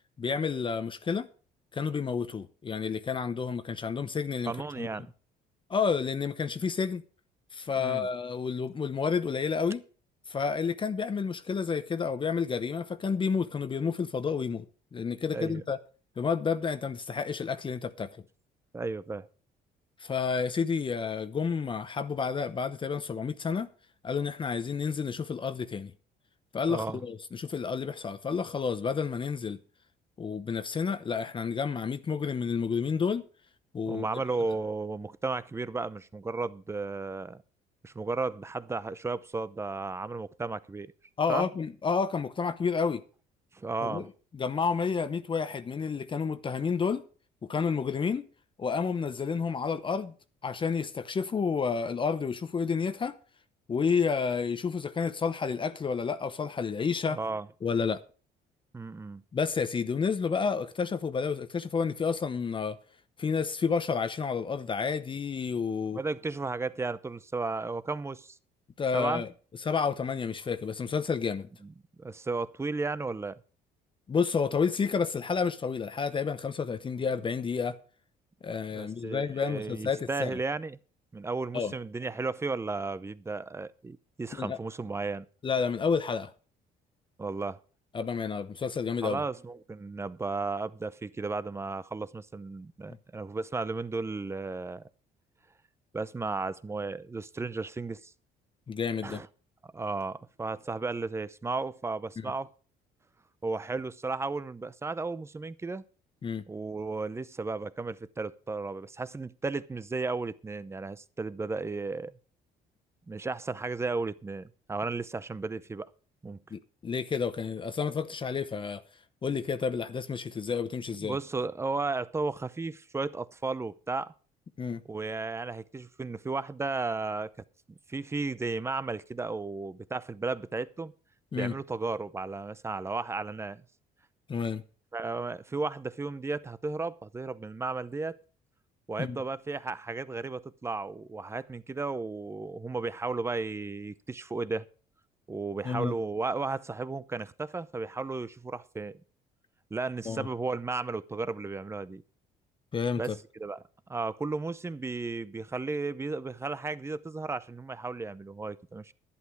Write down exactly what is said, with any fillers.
بيعمل آه، مشكله كانوا بيموتوه، يعني اللي كان عندهم ما كانش عندهم سجن، اللي ما كانش. قانوني يعني. اه، لان ما كانش فيه سجن. ف امم. وال- والموارد قليله قوي. فاللي كان بيعمل مشكله زي كده او بيعمل جريمه فكان بيموت، كانوا بيرموه في الفضاء ويموت، لان كده كده ايوه. انت بمبدا مبدأ انت ما تستحقش الاكل اللي انت بتاكله. ايوه فاهم. فيا سيدي آه، جم حبوا بعد بعد تقريبا سبعمائة سنه، قالوا ان احنا عايزين ننزل نشوف الارض تاني. فقال لك اه. خلاص نشوف اللي اللي بيحصل. فقال لك خلاص بدل ما ننزل وبنفسنا، لا احنا هنجمع مية مجرم من المجرمين دول و... هم عملوا مجتمع كبير بقى، مش مجرد آه، مش مجرد حد شوية بصوت، ده عملوا مجتمع كبير اه اه صح؟ كان اه آه، كان مجتمع كبير قوي. اه. جمعوا مية مية واحد من اللي كانوا متهمين دول وكانوا المجرمين، وقاموا منزلينهم على الارض عشان يستكشفوا آه، الارض ويشوفوا ايه دنيتها، ويشوفوا اذا كانت صالحه للاكل ولا لا، او صالحه للعيشه اه. ولا لا. امم. بس يا سيدي، ونزلوا بقى اكتشفوا بلاوي، اكتشفوا ان في اصلا آه، في ناس، في بشر عايشين على الارض عادي و بدأوا يكتشفوا حاجات يعني طول السبعة، هو كام موس؟ سبعة؟ آه، سبعة او ثمانية مش فاكر، بس مسلسل جامد. بس هو طويل يعني ولا؟ بص هو طويل سيكا، بس الحلقه مش طويله، الحلقه تقريبا خمسة وثلاثين دقيقه اربعين دقيقه. آه، مش بس زي باقي المسلسلات يستاهل السنة. يعني؟ من أول موسم اه. الدنيا حلوة فيه ولا بيبدأ يسخن في لا موسم معين؟ لا لا، من أول حلقة. والله. أبقى من مسلسل جامد أوي. خلاص ممكن ابقى ابدا فيه كده بعد ما اخلص مثلا. انا كنت بسمع اليومين دول آه، بسمع اسمه ايه، ذا سترينجر ثينجز. جامد ده. اه، فواحد صاحبي قال لي اسمعه مم. فبسمعه. هو حلو الصراحه، اول من سمعت اول موسمين كده. مم. ولسه بقى بكمل في التالت والرابع، بس حاسس ان التالت مش زي اول اتنين، يعني حاسس التالت بدأ ي... مش احسن حاجه زي اول اتنين، او انا لسه عشان بادئ فيه بقى ممكن. ليه كده؟ وكان أصلا ما اتفرجتش عليه، فقول لي كده طيب الأحداث مشيت إزاي أو بتمشي إزاي؟ بص، هو هو خفيف شويه اطفال وبتاع. مم. ويعني هيكتشفوا انه في واحده كانت في في زي معمل كده او بتاع في البلد بتاعتهم، بيعملوا مم. تجارب على مثلا على واحد على ناس. تمام. في واحده فيهم ديت هتهرب هتهرب من المعمل ديت. وهيبدأ مم. بقى في ح- حاجات غريبة تطلع وحاجات من كده، وهم بيحاولوا بقى يكتشفوا ايه ده. وبيحاولوا آه. وا- واحد صاحبهم كان اختفى، فبيحاولوا يشوفوا راح فين. لأن السبب آه. هو المعمل والتجارب اللي بيعملوها دي. بس فهمتك. كده بقى، اه كل موسم بي بيخلي بي- بيخلي حاجة جديدة تظهر عشان هم يحاولوا يعملوا، هو كده ماشي.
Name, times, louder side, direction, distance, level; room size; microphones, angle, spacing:
voice 1, 0.2-1.3 1.7-4.5 4.8-4.9 5.7-7.0 7.5-9.8 10.3-14.7 14.9-15.8 16.2-18.1 20.0-23.7 24.0-25.9 26.5-29.6 30.2-33.2 33.7-34.1 41.2-43.0 43.8-44.1 44.3-47.0 47.5-48.3 48.6-50.1 50.4-53.1 53.7-57.2 57.6-58.0 59.3-62.8 63.2-66.0 68.8-69.3 69.6-71.5 74.1-77.8 78.4-80.3 81.5-81.7 84.3-84.6 85.4-86.3 87.9-89.2 98.7-99.2 106.2-106.4 116.5-118.8 119.2-121.2 124.6-124.8 131.3-131.5 134.3-134.6 139.0-139.2 145.6-145.9 150.1-150.3 152.7-153.2, left 5 dB, 30° left, 0.8 m, -30 dB
voice 2, 4.5-5.1 7.8-8.1 15.3-15.6 18.7-19.3 26.7-27.0 33.9-37.4 37.8-40.9 41.3-41.5 43.5-44.1 57.1-57.5 58.7-59.2 65.9-68.4 68.9-69.2 71.6-71.7 72.0-73.4 78.7-80.8 81.1-85.2 87.2-87.6 89.0-94.8 95.9-98.1 99.0-99.3 99.7-102.5 103.4-105.8 106.5-112.1 113.1-115.9 116.2-116.4 121.0-124.1 124.9-127.3 127.9-130.9 131.3-133.6 134.9-138.2 138.9-144.7 145.3-149.0 149.7-152.0 153.0-153.6 153.9-158.9, right 3 dB, 15° right, 0.7 m, -34 dB
11.5 x 10.5 x 4.8 m
cardioid pair, 110°, 17 cm